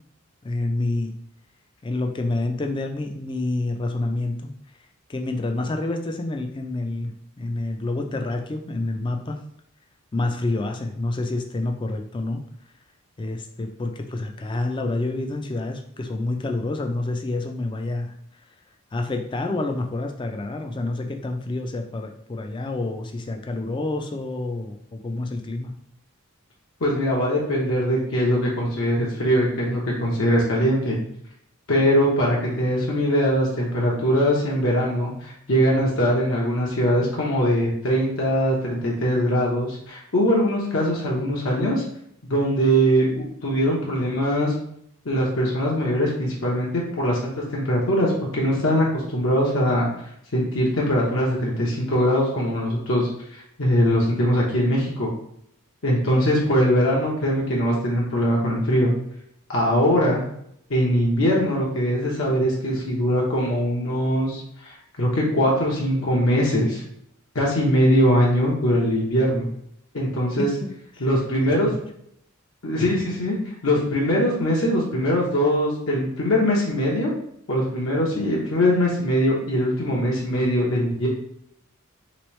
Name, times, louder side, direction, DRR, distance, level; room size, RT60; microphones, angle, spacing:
voice 1, 0.4-1.1 1.8-4.5 5.1-9.4 10.1-12.4 13.2-18.1 18.9-25.7 70.4-70.7 71.0-71.1 71.4-71.8 72.8-72.9, left 2 dB, 20° left, 4 dB, 0.3 m, -28 dB
voice 2, 26.8-31.0 31.7-41.8 42.3-44.5 45.0-49.9 50.3-53.1 53.6-55.1 55.8-58.9 59.5-60.2 60.7-66.8 67.3-69.5 69.9-70.5 71.0-71.7 72.6-77.1 77.5-81.1, equal, 70° left, -4 dB, 0.8 m, -21 dB
3.4 x 3.0 x 3.1 m, 0.71 s
head